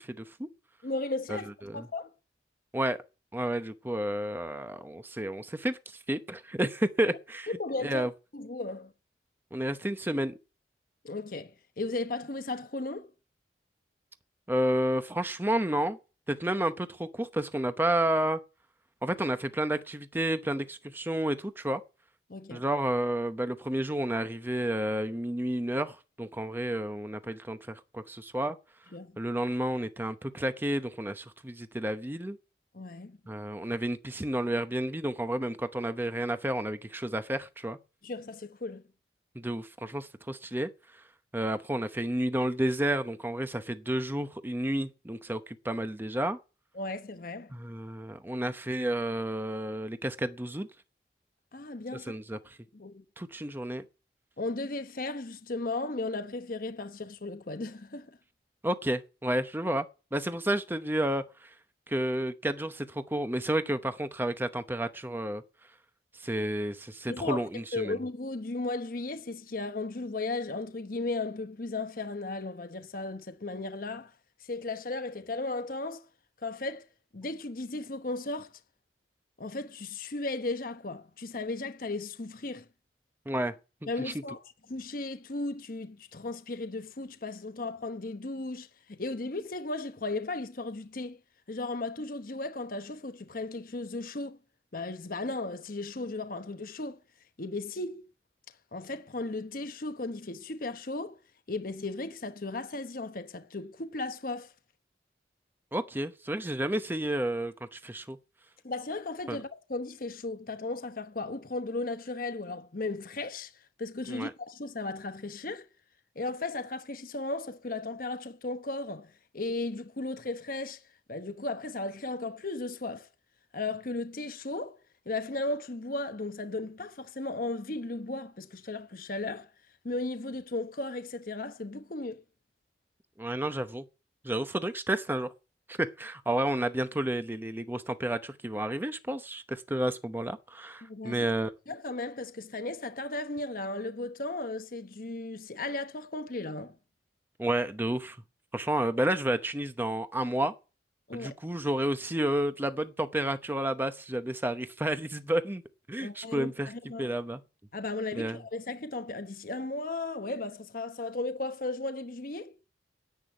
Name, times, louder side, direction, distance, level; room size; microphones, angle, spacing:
voice 1, 0.2-0.5 1.3-1.9 2.7-3.0 3.3-7.5 7.8-8.1 9.5-10.3 14.5-16.0 16.3-18.4 19.0-21.8 22.5-28.6 29.2-32.4 33.3-37.8 39.3-41.0 41.3-46.4 47.5-50.7 52.1-52.6 53.2-53.8 58.6-59.9 60.1-61.5 61.9-65.4 66.2-68.0 83.3-83.5 84.0-84.1 105.7-108.2 109.3-109.4 114.1-114.3 133.2-133.8 134.2-135.3 135.7-141.5 147.4-148.2 148.5-150.5 151.1-155.6 155.9-156.7 157.0-157.4 158.1-158.4, right 1 dB, 10° right, 0.8 m, -31 dB
voice 2, 0.8-2.1 7.5-8.1 8.3-8.9 11.0-13.1 22.3-22.6 28.9-29.1 32.7-33.2 38.0-38.8 46.7-47.5 51.5-52.1 52.7-53.0 54.4-58.2 67.1-67.4 67.7-74.1 74.5-76.1 76.4-76.9 77.1-78.5 79.4-82.7 83.9-84.4 84.7-91.2 91.5-94.4 94.7-97.0 97.4-98.0 98.7-101.2 101.5-104.5 108.6-113.5 113.8-115.6 116.2-120.8 121.1-123.1 123.5-124.8 125.1-129.5 129.8-132.2 140.8-141.3 141.7-146.8 151.1-151.3 156.0-157.1 157.7-162.5, left 2 dB, 50° left, 1.0 m, -35 dB
10.5 x 8.9 x 8.9 m
head